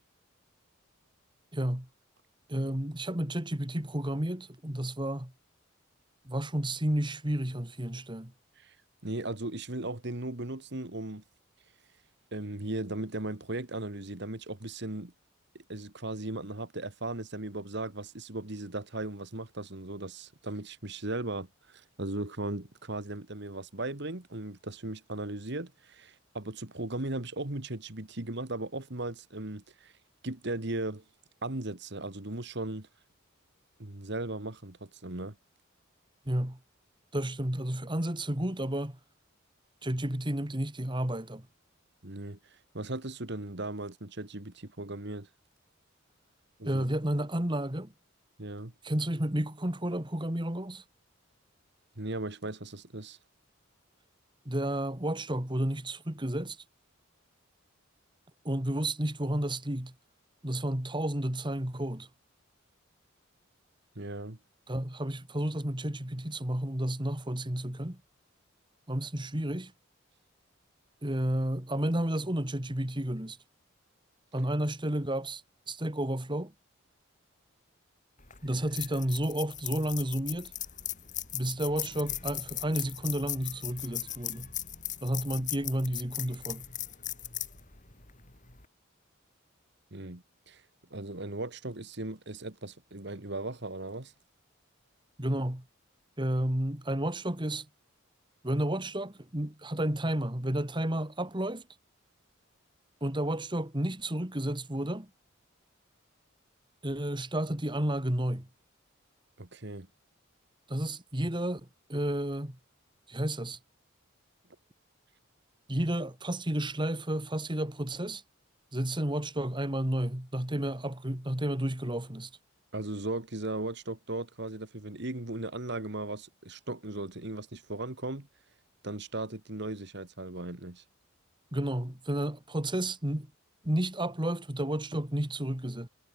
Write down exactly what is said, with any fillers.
Ja, ähm, ich habe mit ChatGPT programmiert und das war, war schon ziemlich schwierig an vielen Stellen. Nee, also ich will auch den nur benutzen, um ähm, hier, damit der mein Projekt analysiert, damit ich auch ein bisschen, also quasi jemanden habe, der erfahren ist, der mir überhaupt sagt, was ist überhaupt diese Datei und was macht das und so, dass, damit ich mich selber, also qua- quasi, damit er mir was beibringt und das für mich analysiert. Aber zu Programmieren habe ich auch mit ChatGPT gemacht, aber oftmals ähm, gibt er dir Ansätze, also du musst schon ähm, selber machen trotzdem, ne? Ja, das stimmt. Also für Ansätze gut, aber ChatGPT nimmt dir nicht die Arbeit ab. Nee. Was hattest du denn damals mit ChatGPT programmiert? Also, Äh, wir hatten eine Anlage. ja. Kennst du dich mit Mikrocontroller-Programmierung aus? Nee, aber ich weiß, was das ist. Der Watchdog wurde nicht zurückgesetzt und wir wussten nicht, woran das liegt. Und das waren tausende Zeilen Code. Ja. Da habe ich versucht, das mit ChatGPT zu machen, um das nachvollziehen zu können. War ein bisschen schwierig. Äh, am Ende haben wir das ohne ChatGPT gelöst. An einer Stelle gab es Stack Overflow. Das hat sich dann so oft, so lange summiert, bis der Watchdog ein- für eine Sekunde lang nicht zurückgesetzt wurde. Dann hatte man irgendwann die Sekunde voll. Hm. Also ein Watchdog ist, jem- ist etwas, ein Überwacher oder was? Genau. Ähm, ein Watchdog ist, wenn der Watchdog hat einen Timer. Wenn der Timer abläuft und der Watchdog nicht zurückgesetzt wurde, äh, startet die Anlage neu. Okay. Das ist jeder, äh, wie heißt das? Jeder, fast jede Schleife, fast jeder Prozess setzt den Watchdog einmal neu, nachdem er abge nachdem er durchgelaufen ist. Also sorgt dieser Watchdog dort quasi dafür, wenn irgendwo in der Anlage mal was stocken sollte, irgendwas nicht vorankommt, dann startet die neu sicherheitshalber endlich. Genau. Wenn der Prozess n- nicht abläuft, wird der Watchdog nicht zurückgesetzt.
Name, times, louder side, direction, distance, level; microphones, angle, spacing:
voice 1, 1.5-1.9 2.5-5.3 6.3-8.3 36.3-36.6 37.1-39.0 39.8-41.5 46.6-47.9 48.8-50.8 54.5-56.6 58.4-59.9 60.4-62.1 64.7-68.0 68.9-69.7 71.0-73.4 74.3-75.4 75.7-76.5 78.4-80.5 81.3-84.5 85.0-86.6 95.2-95.7 96.2-97.7 98.4-101.6 103.0-105.1 106.8-108.5 110.7-111.6 111.9-112.6 113.1-113.6 115.7-118.2 118.7-122.3 131.5-133.3 133.6-135.9, right 1 dB, 20° right, 2.4 m, -31 dB
voice 2, 9.0-11.2 12.3-15.1 15.5-29.9 30.2-31.0 31.4-32.9 33.8-35.4 42.0-45.3 46.6-46.8 48.4-48.7 52.0-53.2 64.0-64.4 89.9-90.6 90.9-94.1 109.4-109.9 122.7-128.3 128.8-130.8, right 2 dB, 55° right, 2.1 m, -37 dB
sound 1, 78.2-88.7, left 12 dB, 40° left, 4.5 m, -38 dB
head